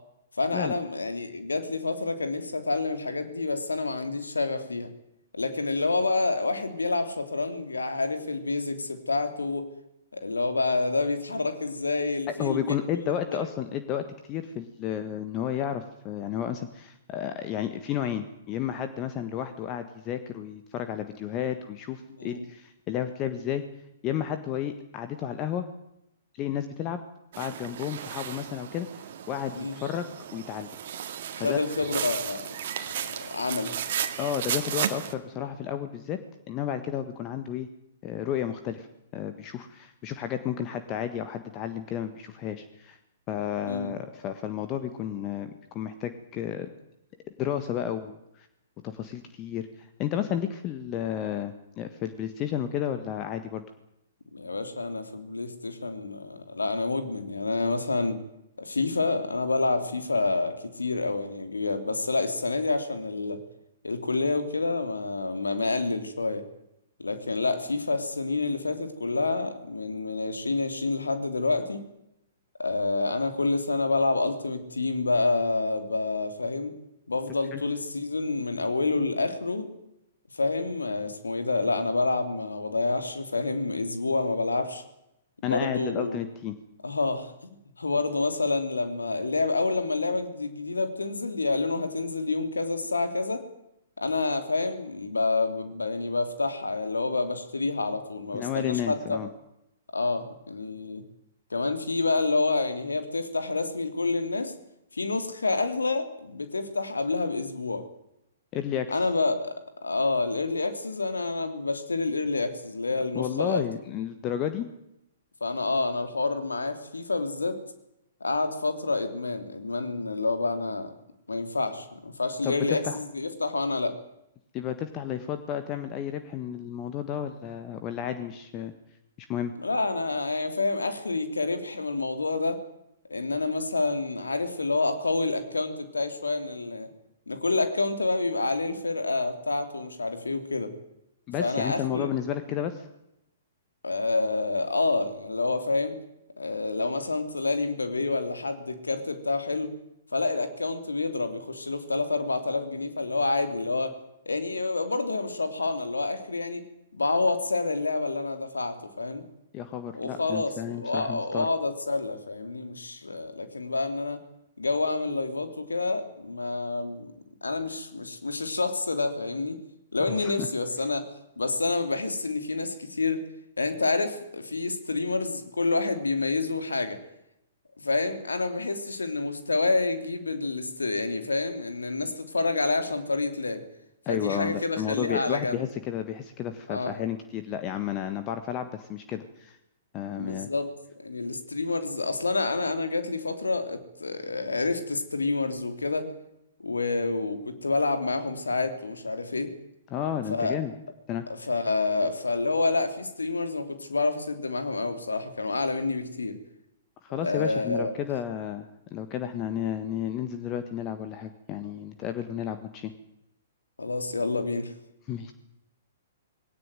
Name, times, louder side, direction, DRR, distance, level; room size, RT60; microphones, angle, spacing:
voice 1, 0.4-4.9 5.3-9.7 10.1-13.0 13.4-13.5 22.2-22.5 29.5-29.8 31.4-32.5 33.2-33.8 43.7-43.9 54.3-58.2 58.6-63.4 63.8-66.4 67.0-71.9 72.6-76.8 77.1-79.7 80.3-84.8 85.4-86.2 86.8-93.4 94.0-99.2 99.9-101.0 101.5-104.5 104.9-107.8 108.9-113.7 115.4-117.6 118.2-120.9 121.3-124.0 129.6-132.6 133.1-136.9 137.3-140.7 141.4-142.1 143.8-146.0 146.4-149.7 150.1-154.0 154.3-159.2 159.9-164.2 164.6-167.1 167.4-169.6 169.9-171.1 171.4-173.2 173.6-177.0 177.8-183.6 184.1-185.6 186.7-186.9 190.2-190.7 191.0-196.1 196.6-199.5 200.3-200.6 201.3-206.4 207.2-207.9 213.8-214.7, left 3 dB, 75° left, 8 dB, 3.0 m, -28 dB
voice 2, 12.4-23.6 24.0-25.7 26.3-27.0 27.4-30.7 31.4-31.6 34.2-36.2 36.5-37.7 38.0-38.9 39.1-43.0 43.3-46.7 47.4-48.5 48.8-53.6 77.5-77.6 85.4-86.5 98.3-99.3 108.5-109.0 113.1-114.7 122.4-123.0 124.5-128.7 129.3-129.5 141.3-142.9 159.5-161.5 170.1-170.5 184.0-189.6 189.9-190.5 199.9-200.7 201.1-201.3 207.0-212.9 215.1-215.3, left 10 dB, 30° left, 9 dB, 1.5 m, -32 dB
sound 1, 27.3-35.1, right 9 dB, 50° right, 2.0 m, -34 dB
20.0 x 18.0 x 9.3 m, 0.83 s
figure-of-eight pair, 115°, 0 cm